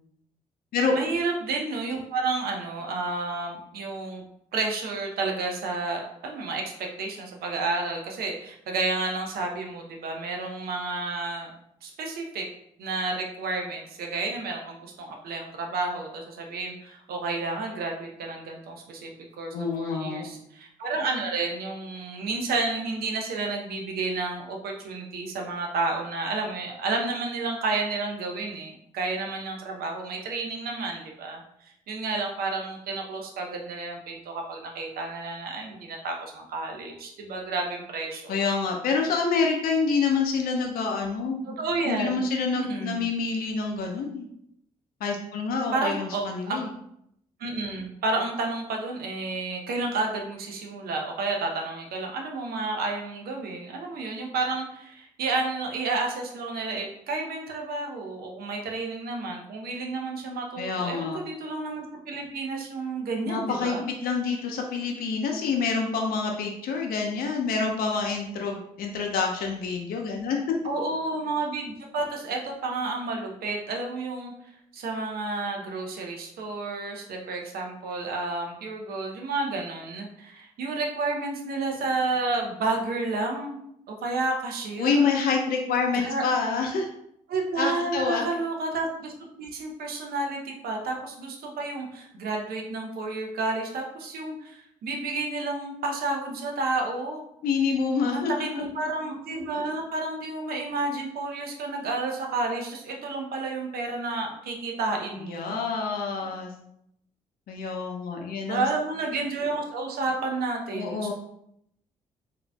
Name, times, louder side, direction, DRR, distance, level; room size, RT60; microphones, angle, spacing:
voice 1, 0.9-4.2 4.5-11.5 11.8-12.4 12.8-19.1 19.4-38.4 41.6-42.1 42.5-43.0 45.7-46.7 47.4-63.8 70.6-74.3 74.7-83.6 83.9-85.1 85.9-86.3 87.3-97.2 98.0-105.6 106.2-106.3 108.5-111.1, right 3 dB, 60° right, 2 dB, 0.7 m, -31 dB
voice 2, 19.5-20.3 38.3-41.6 41.8-44.3 45.0-46.7 60.6-61.2 63.3-70.4 84.8-86.9 87.6-88.3 97.4-98.6 105.2-106.5 107.5-108.6 110.7-111.1, left 5 dB, 55° left, 1 dB, 0.6 m, -27 dB
3.9 x 2.7 x 2.3 m, 0.75 s
hypercardioid pair, 40°, 18 cm